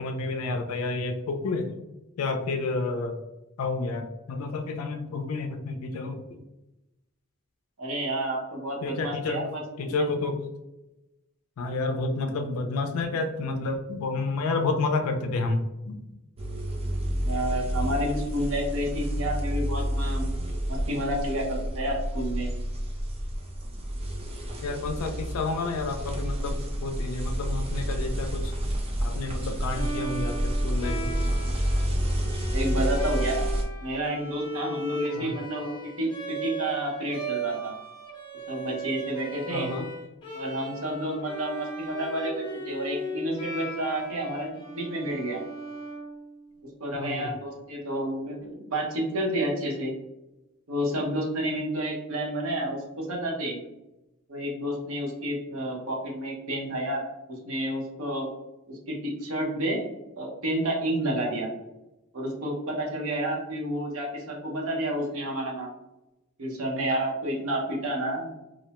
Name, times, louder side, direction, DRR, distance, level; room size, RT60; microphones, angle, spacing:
voice 1, 0.0-1.7 2.2-3.2 3.6-6.4 8.8-9.4 9.8-10.4 11.6-16.0 24.6-28.5 29.0-31.2 35.1-35.3 39.5-39.9 46.9-47.3, left 3 dB, 85° left, 6 dB, 0.3 m, -30 dB
voice 2, 7.8-10.1 17.2-20.3 20.7-22.5 32.5-33.4 33.8-37.7 38.5-39.7 40.3-45.4 46.8-49.9 50.7-53.6 54.3-57.0 57.3-58.3 58.7-59.8 60.2-61.5 62.1-65.7 66.4-68.3, right 1 dB, 75° right, -1 dB, 0.8 m, -30 dB
sound 1, 16.4-33.6, equal, 25° right, 0.3 m, -29 dB
Bowed string instrument, 29.7-46.6, right 2 dB, 20° left, 0.6 m, -37 dB
2.6 x 2.1 x 2.8 m, 0.96 s
head